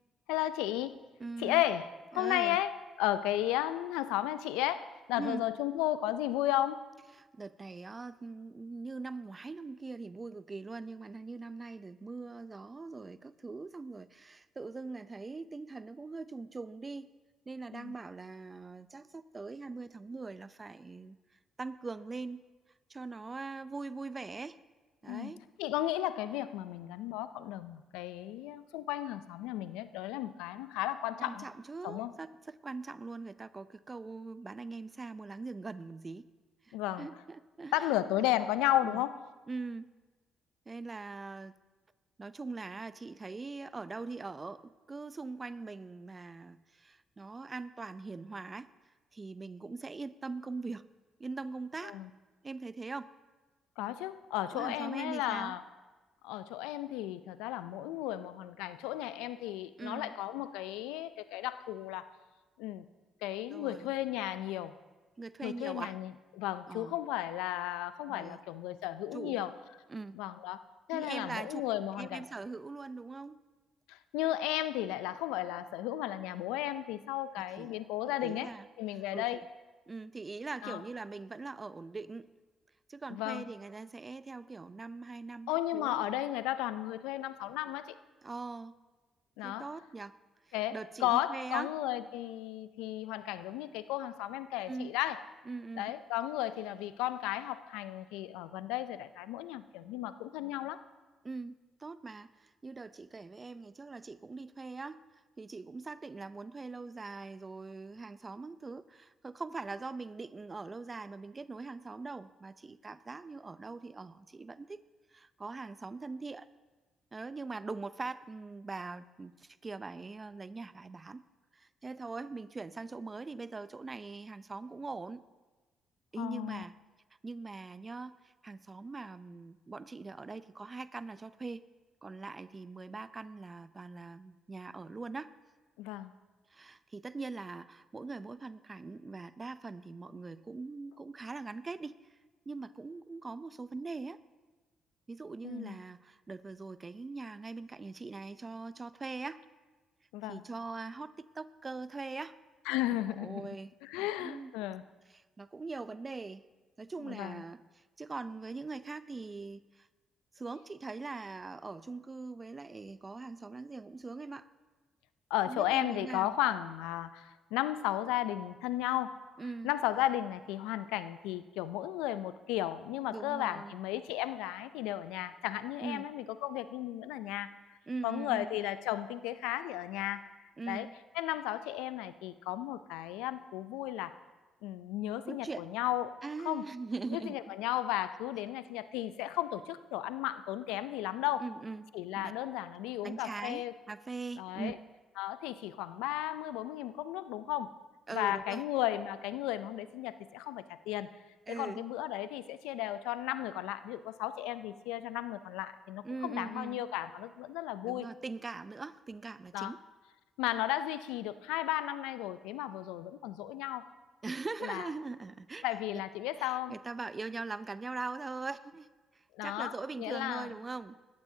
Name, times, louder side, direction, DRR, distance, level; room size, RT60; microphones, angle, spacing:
voice 1, 0.3-1.0 1.4-6.8 17.7-17.9 25.1-25.3 25.6-31.5 31.8-32.2 36.7-37.1 37.7-39.2 51.8-52.1 53.8-55.6 56.2-62.1 62.6-62.9 63.2-64.7 65.4-69.5 70.1-70.6 70.9-72.2 73.9-78.5 78.8-79.4 80.6-80.8 83.1-83.5 85.5-88.0 89.4-89.6 90.5-95.2 95.8-100.8 126.2-126.6 135.8-136.1 145.4-145.8 150.1-150.4 152.7-153.5 153.8-154.8 157.0-157.4 165.3-169.1 169.6-177.5 178.0-180.2 180.7-180.9 181.2-184.2 184.6-186.2 186.5-186.6 187.1-191.4 191.9-193.7 194.4-194.8 195.2-197.8 198.1-201.1 201.5-208.1 209.5-209.8 210.4-213.9 214.6-214.9 215.6-216.8 219.3-219.7 220.0-220.5, left 14 dB, 85° left, 14 dB, 0.4 m, -34 dB
voice 2, 1.2-1.6 2.1-2.6 5.2-5.4 7.1-17.1 17.5-21.2 21.6-22.4 22.9-24.6 25.0-25.5 31.2-36.3 36.6-37.7 38.2-38.3 38.8-39.0 39.5-39.9 40.7-41.6 42.2-48.7 49.1-50.9 51.2-52.0 52.4-53.1 54.5-55.6 59.8-60.1 63.5-63.9 65.2-66.0 66.7-67.0 68.1-68.4 69.1-69.4 69.9-70.2 70.9-71.6 72.0-73.4 77.6-77.8 78.1-78.7 78.9-79.5 79.9-82.3 82.9-86.0 88.2-88.8 89.4-90.2 90.5-91.7 94.7-95.0 95.5-95.9 101.2-105.0 105.4-114.8 115.1-116.5 117.1-121.2 121.5-125.2 126.1-126.8 127.2-131.6 132.0-135.3 136.5-142.1 142.5-144.2 145.1-149.4 150.3-152.4 153.2-154.5 155.1-156.5 156.8-159.9 160.3-164.5 165.5-166.4 169.4-169.7 173.1-173.7 175.8-176.0 177.9-178.6 180.6-180.9 185.3-185.7 186.2-187.4 191.4-191.9 192.2-192.3 193.0-194.8 198.1-198.6 201.5-201.9 206.0-206.8 207.8-209.8 214.2-215.7 215.9-216.0 216.4-221.0, right 3 dB, 35° right, 15 dB, 0.6 m, -42 dB
20.0 x 14.5 x 2.8 m, 1.3 s
hypercardioid pair, 55°, 0 cm